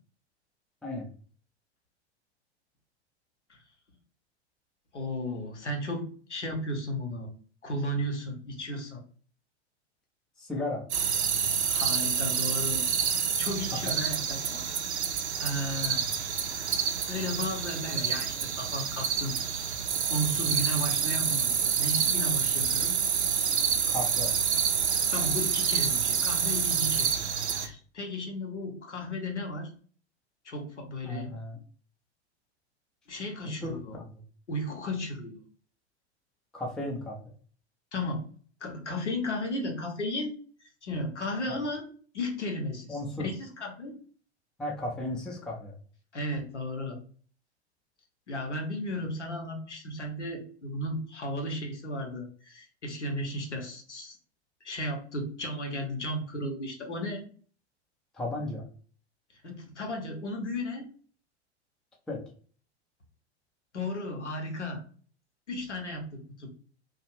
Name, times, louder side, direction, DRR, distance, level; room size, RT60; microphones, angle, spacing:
voice 1, 4.9-7.3 7.6-9.0 11.6-12.8 13.4-14.6 15.4-16.0 17.1-19.3 20.1-21.5 21.8-23.0 24.9-27.1 27.5-29.7 30.4-31.4 33.1-33.9 34.5-35.4 37.9-38.2 38.6-40.3 40.8-41.8 42.1-44.0 46.1-47.0 48.3-54.2 54.6-57.2 59.4-60.9 63.7-64.8 65.5-66.5, left 1 dB, 85° left, 3 dB, 0.7 m, -34 dB
voice 2, 10.4-10.9 13.7-13.9 23.9-24.4 31.0-31.6 33.6-34.2 36.5-37.3 41.5-41.6 42.9-43.3 44.6-45.7 58.1-58.6 62.1-62.2, left 1 dB, ahead, -2 dB, 0.4 m, -35 dB
sound 1, 10.9-27.7, right 7 dB, 70° right, 0.5 m, -28 dB
2.5 x 2.1 x 2.8 m, 0.44 s
figure-of-eight pair, 90°, 34 cm